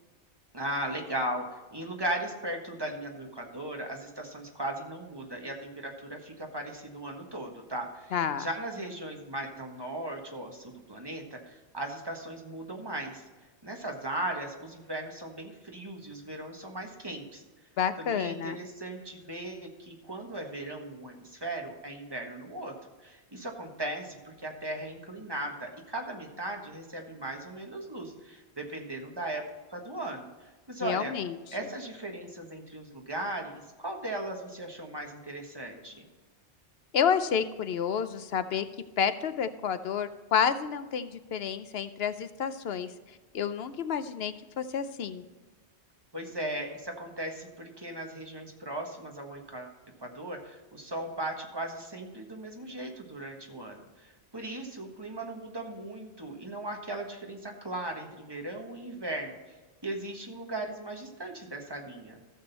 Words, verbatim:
Ah, legal. Em lugares perto da linha do Equador, as estações quase não mudam e a temperatura fica parecida o ano todo, tá? Já Tá. nas regiões mais ao norte ou ao sul do planeta, as estações mudam mais. Nessas áreas, os invernos são bem frios e os verões são mais quentes. Também é Bacana. interessante ver que quando é verão em um hemisfério, é inverno no outro. Isso acontece porque a Terra é inclinada e cada metade recebe mais ou menos luz, dependendo da época do ano. Mas olha, Realmente. essas diferenças entre os lugares, qual delas você achou mais interessante? Eu achei curioso saber que perto do Equador quase não tem diferença entre as estações. Eu nunca imaginei que fosse assim. Pois é, isso acontece porque nas regiões próximas ao Equa- Equador, o Sol bate quase sempre do mesmo jeito durante o ano. Por isso, o clima não muda muito e não há aquela diferença clara entre verão e inverno, que existe em lugares mais distantes dessa linha.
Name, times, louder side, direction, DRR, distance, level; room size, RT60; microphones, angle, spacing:
voice 1, 0.5-13.2 13.6-17.4 18.0-22.7 23.0-29.4 29.7-31.1 31.5-36.0 46.1-49.7 50.0-59.3 59.8-62.2, right 1 dB, 20° right, 2 dB, 1.5 m, -37 dB
voice 2, 8.1-8.5 17.8-18.6 30.8-31.4 36.9-38.6 39.0-42.9 43.3-45.2, left 7 dB, 65° left, 11 dB, 0.9 m, -29 dB
15.0 x 6.6 x 4.1 m, 1.2 s
omnidirectional pair, 1.1 m